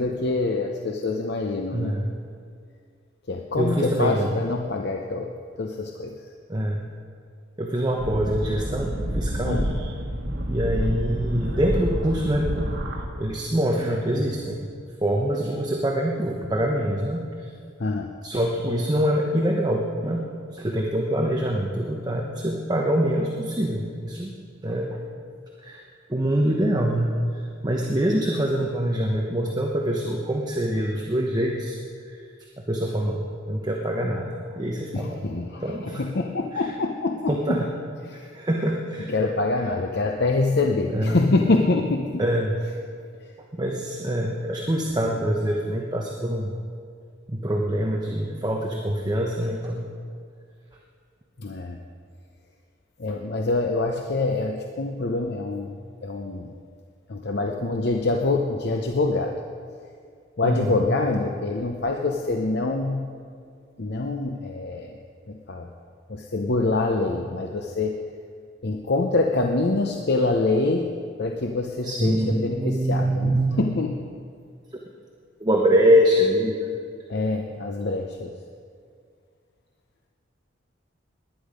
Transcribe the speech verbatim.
que as pessoas imaginam, né? Que é como que eu faço para não pagar todas essas coisas. É. Eu fiz uma pós em gestão fiscal e aí dentro do curso, né, eles mostram que existem formas de você pagar em tudo, pagar menos, né? Ah. Só que isso não é ilegal, né? Você tem que ter um planejamento tributário para você pagar o menos possível. Isso é o mundo ideal, né? Mas mesmo você fazendo um planejamento, mostrando para a pessoa como que seria os dois jeitos, a pessoa fala, não, eu não quero pagar nada. E aí você fala, então... Não tá. Não quero pagar nada, quero até receber. É, é, mas é, acho que o Estado brasileiro também passa por um, um problema de falta de confiança, né? Então... É. É, mas eu, eu acho que é, é tipo um problema, é um, é um, é um trabalho como de, de, de advogado. O advogado, ele não faz você não, não é, como fala? Você burlar a lei, mas você encontra caminhos pela lei para que você seja beneficiado. Uma brecha ali. É, as brechas.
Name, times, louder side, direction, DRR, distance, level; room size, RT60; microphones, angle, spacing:
voice 1, 0.0-2.1 3.3-5.3 5.6-6.2 9.5-9.8 17.8-18.1 34.9-37.6 38.0-38.3 39.1-42.2 43.2-43.3 51.4-51.8 53.0-56.5 57.1-59.3 60.4-63.1 63.8-65.0 65.3-65.7 66.1-68.0 68.6-70.9 71.2-74.0 77.1-78.3, left 3 dB, 60° left, 2 dB, 0.8 m, -25 dB
voice 2, 1.7-2.1 3.5-4.4 6.5-6.8 7.6-9.6 10.5-12.5 13.2-14.7 15.0-17.5 18.2-24.3 24.6-25.0 25.6-25.8 26.1-27.1 27.6-31.8 32.6-35.2 35.6-36.0 36.5-36.6 37.3-37.7 38.3-39.1 40.9-41.2 42.2-42.5 43.5-46.5 47.3-49.9 60.4-60.7 71.8-73.5 74.7-74.8 75.4-76.7, equal, 20° right, 0 dB, 1.0 m, -24 dB
sound 1, 8.0-13.1, equal, 65° right, 1.6 m, -29 dB
19.5 x 10.0 x 5.1 m, 2.2 s
head